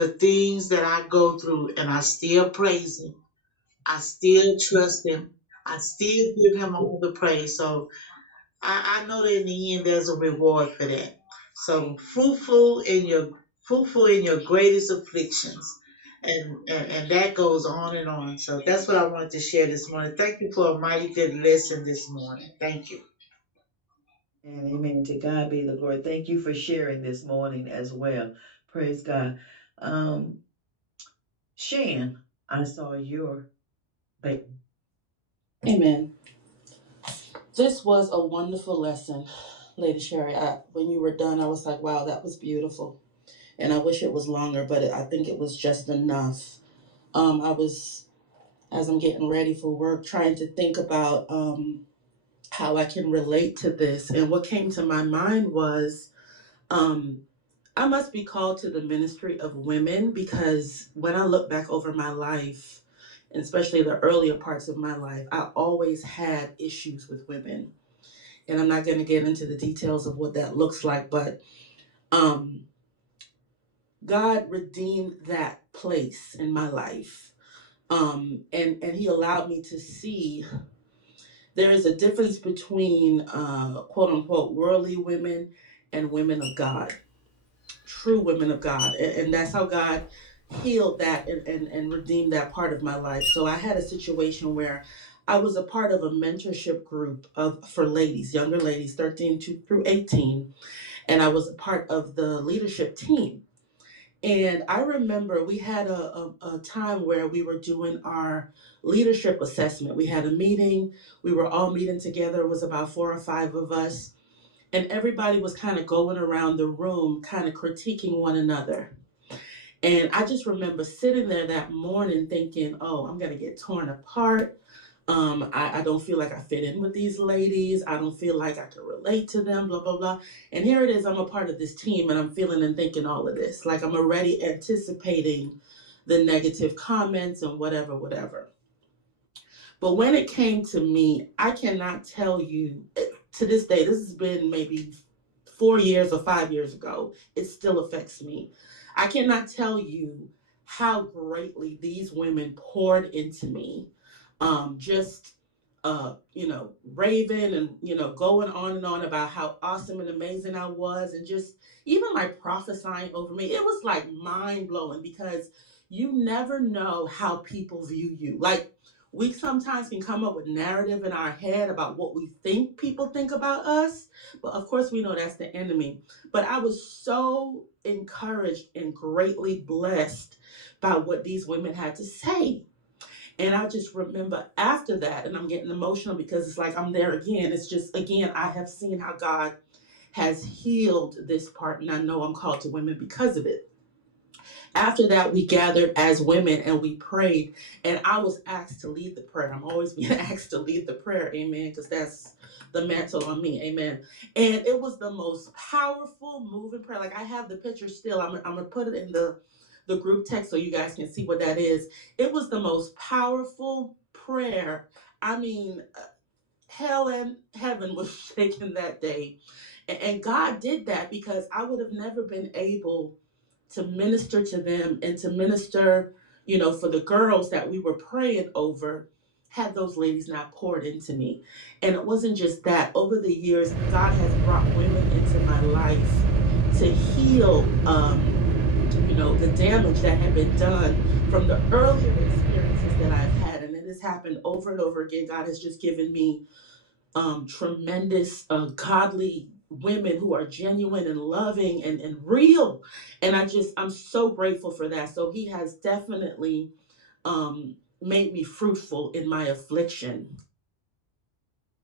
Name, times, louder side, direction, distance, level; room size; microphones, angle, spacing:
voice 1, 0.0-3.1 3.9-5.3 5.7-8.2 8.6-13.3 13.7-15.7 16.0-23.0, left 2 dB, 20° left, 0.6 m, -23 dB
voice 2, 24.4-30.3 31.6-32.1 32.5-33.4 34.2-34.3, right 2 dB, 65° right, 1.1 m, -28 dB
voice 3, 35.6-36.1 37.0-42.9 43.3-46.6 47.1-48.0 48.7-51.8 52.5-56.4 56.7-57.2 57.8-67.7 68.0-71.7 72.1-72.6 74.0-80.6 81.2-86.9 87.9-103.4 103.8-114.1 114.7-118.9 119.3-138.4 139.5-143.1 143.3-144.9 145.6-147.1 147.4-150.2 150.7-153.8 154.1-155.2 155.8-165.4 165.9-168.6 169.1-182.6 183.0-189.5 190.1-193.6 194.4-209.3 209.9-213.9 214.1-216.1 216.7-223.1 223.7-226.0 226.5-229.0 229.5-236.2 236.7-238.4 239.0-246.8 247.1-249.4 249.7-256.6 257.2-257.7 258.0-260.4, right 4 dB, 40° right, 1.0 m, -26 dB
Screech, 86.4-86.9 87.6-90.3 90.6-94.9, left 1 dB, 55° left, 0.7 m, -36 dB
Jet Engine, 233.6-243.4, right 3 dB, 85° right, 0.9 m, -21 dB
2.8 x 2.3 x 2.6 m
omnidirectional pair, 1.2 m